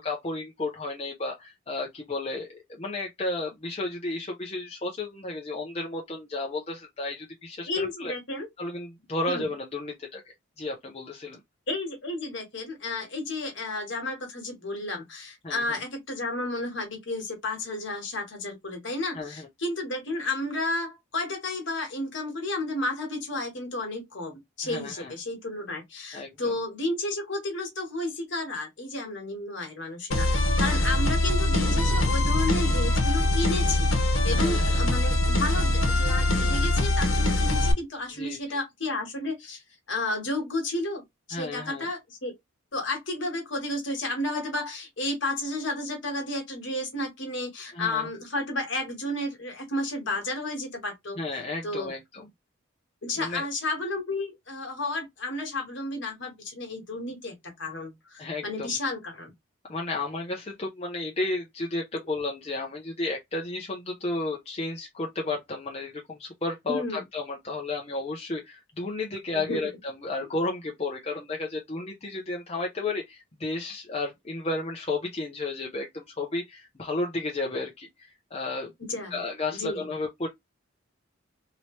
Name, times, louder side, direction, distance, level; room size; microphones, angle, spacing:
voice 1, 0.0-8.1 8.6-11.4 15.4-15.8 19.1-19.5 24.6-25.1 26.1-26.5 34.3-34.8 38.2-38.6 41.3-41.9 47.7-48.1 51.2-52.3 53.1-53.5 58.2-58.8 59.7-78.7 79.1-80.3, left 2 dB, 30° left, 0.6 m, -33 dB
voice 2, 7.7-8.5 9.3-9.4 11.7-39.6 39.9-41.0 41.3-42.3 42.7-51.2 51.6-51.9 53.0-59.3 66.7-67.0 69.5-69.7 78.9-79.2 79.5-79.9, left 2 dB, 60° left, 1.5 m, -32 dB
sound 1, 30.1-37.7, left 2 dB, 90° left, 1.0 m, -23 dB
Wind, 31.2-37.8, right 1 dB, 80° right, 1.2 m, -41 dB
2.9 x 2.9 x 3.1 m
head